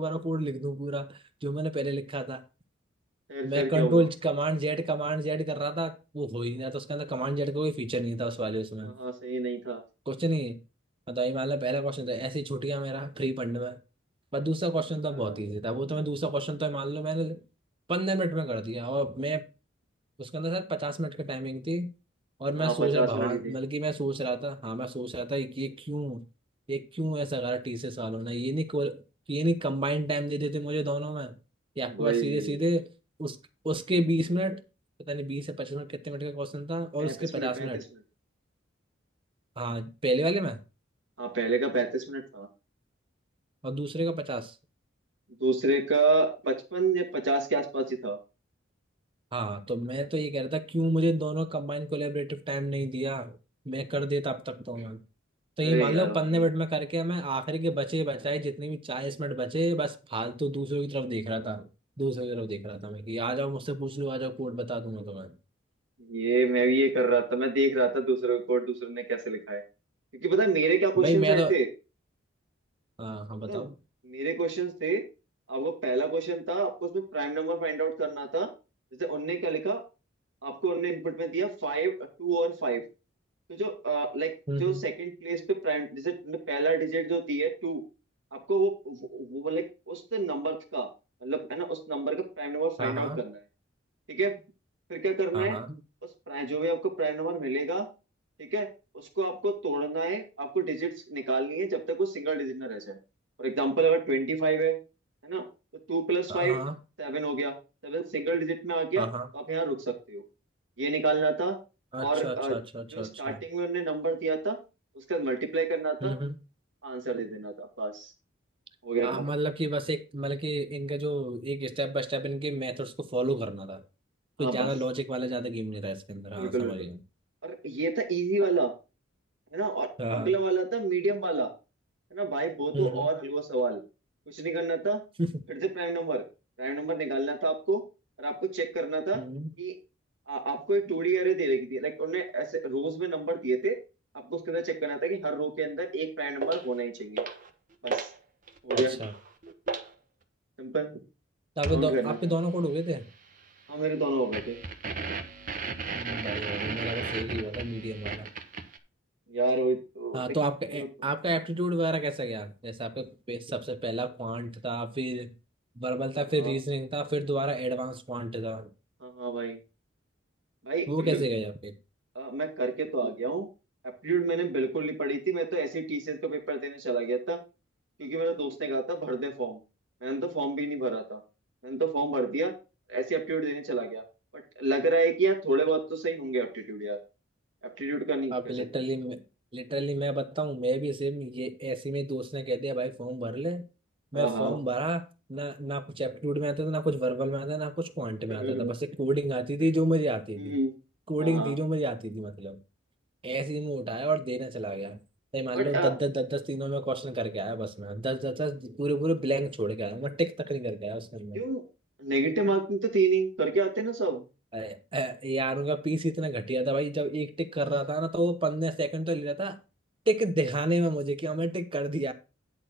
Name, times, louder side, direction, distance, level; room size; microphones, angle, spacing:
voice 1, 0.0-2.4 3.4-8.9 10.1-10.6 11.1-13.8 14.3-17.4 17.9-19.4 20.2-21.9 22.4-26.2 26.7-29.0 29.3-31.4 31.8-32.9 33.2-33.4 33.6-34.6 35.1-37.8 39.6-40.6 43.6-44.5 49.3-53.4 53.6-55.0 55.6-61.7 62.0-65.3 71.0-71.5 73.0-73.7 84.5-84.8 92.8-93.2 95.3-95.8 106.3-106.7 109.0-109.3 111.9-113.4 116.0-116.4 119.0-123.8 124.4-127.0 130.0-130.3 132.7-133.1 135.2-135.4 139.1-139.5 148.7-149.1 151.6-153.0 155.9-158.3 160.1-165.3 165.8-168.7 170.9-171.8 188.3-189.2 189.5-193.6 194.1-195.0 195.3-200.6 201.1-202.6 203.2-205.0 205.3-211.4 214.5-219.6 220.1-222.1, right 1 dB, 30° right, 0.9 m, -30 dB
voice 2, 3.3-4.0 9.0-9.8 15.1-15.4 22.6-23.5 31.9-32.6 37.0-37.8 41.2-42.5 45.4-48.2 55.6-56.5 66.0-69.6 70.2-71.7 73.4-73.6 74.0-75.1 75.5-78.5 79.0-79.8 80.4-81.9 82.2-82.8 83.5-87.8 88.3-90.9 91.2-93.4 94.1-94.4 94.9-95.6 96.0-97.9 98.4-98.7 98.9-103.0 103.4-104.8 105.2-105.5 105.9-106.6 107.0-107.6 107.8-109.1 109.3-110.2 110.8-111.6 112.0-112.6 112.9-114.6 114.9-116.1 116.8-118.1 118.8-119.3 124.4-124.7 126.4-126.9 127.4-128.7 129.5-131.5 132.1-133.8 134.3-135.0 135.5-136.2 136.6-137.8 138.2-139.2 139.6-139.8 140.3-143.8 144.1-147.2 147.8-148.1 148.6-149.0 150.6-150.9 151.7-152.2 153.7-154.6 159.3-160.4 160.7-160.9 166.4-166.5 169.0-169.6 170.6-171.2 172.1-173.5 173.8-177.4 178.0-179.6 180.0-181.2 181.6-182.5 182.9-184.0 184.3-187.0 187.6-188.5 194.1-194.6 198.3-198.7 200.4-200.8 201.2-201.6 205.5-205.9 211.3-211.6 212.0-214.2, right 3 dB, 75° right, 2.3 m, -28 dB
Fake ID, 146.4-146.7 147.2-147.5 147.9-148.2 148.5-149.9 151.6-151.9 154.3-158.8, right 4 dB, 45° right, 1.3 m, -34 dB
10.5 x 4.4 x 6.0 m
head